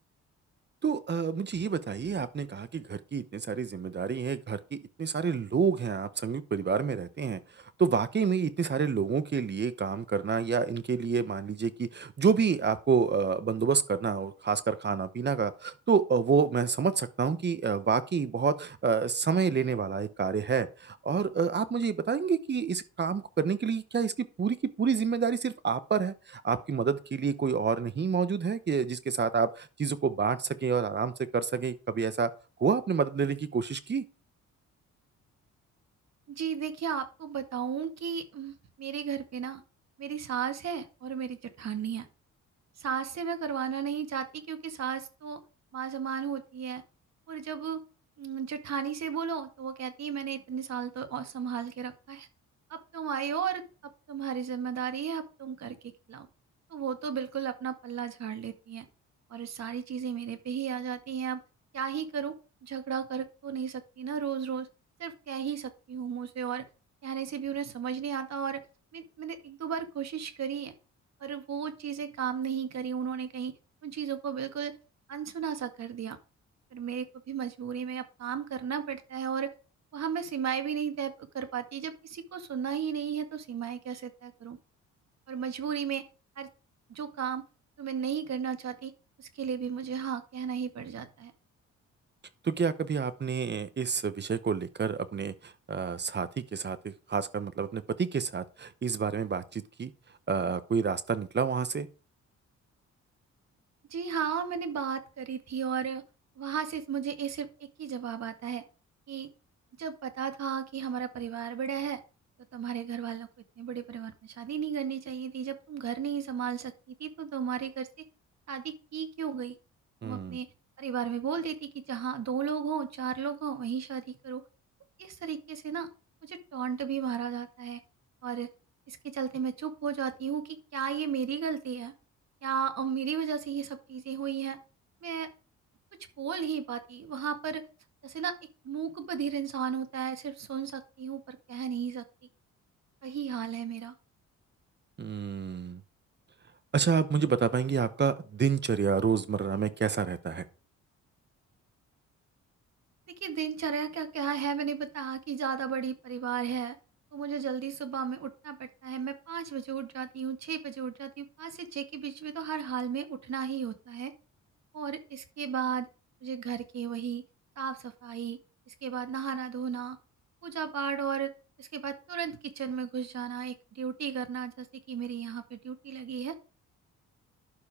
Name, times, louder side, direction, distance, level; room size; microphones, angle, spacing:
voice 1, 0.8-7.4 7.8-32.3 32.6-34.1 92.4-99.9 100.3-101.9 120.0-120.4 145.0-145.8 146.7-150.4, right 6 dB, 35° right, 0.9 m, -28 dB
voice 2, 36.3-39.6 40.0-42.1 42.8-45.4 45.7-46.8 47.3-47.8 48.2-52.3 52.7-56.3 56.7-58.9 59.3-61.4 61.7-62.3 62.6-64.7 65.0-66.6 67.0-68.6 68.9-70.7 71.2-73.5 73.8-74.7 75.1-76.2 76.7-79.5 79.9-84.6 85.3-86.0 86.4-86.5 86.9-87.4 87.8-88.9 89.2-91.3 103.9-106.0 106.4-108.6 109.1-109.3 109.8-112.0 112.5-113.3 113.6-116.7 117.0-117.9 118.5-119.5 120.0-120.5 120.8-124.4 125.0-125.9 126.2-127.8 128.2-128.5 128.9-131.9 132.4-134.6 135.0-135.3 136.2-137.6 138.0-138.3 138.6-142.0 143.0-143.9 153.2-156.8 157.1-164.1 164.7-165.9 166.2-167.2 167.6-168.4 168.7-170.0 170.4-171.3 171.6-176.4, right 7 dB, 60° right, 2.0 m, -34 dB
11.5 x 7.0 x 4.9 m
cardioid pair, 90°, 30 cm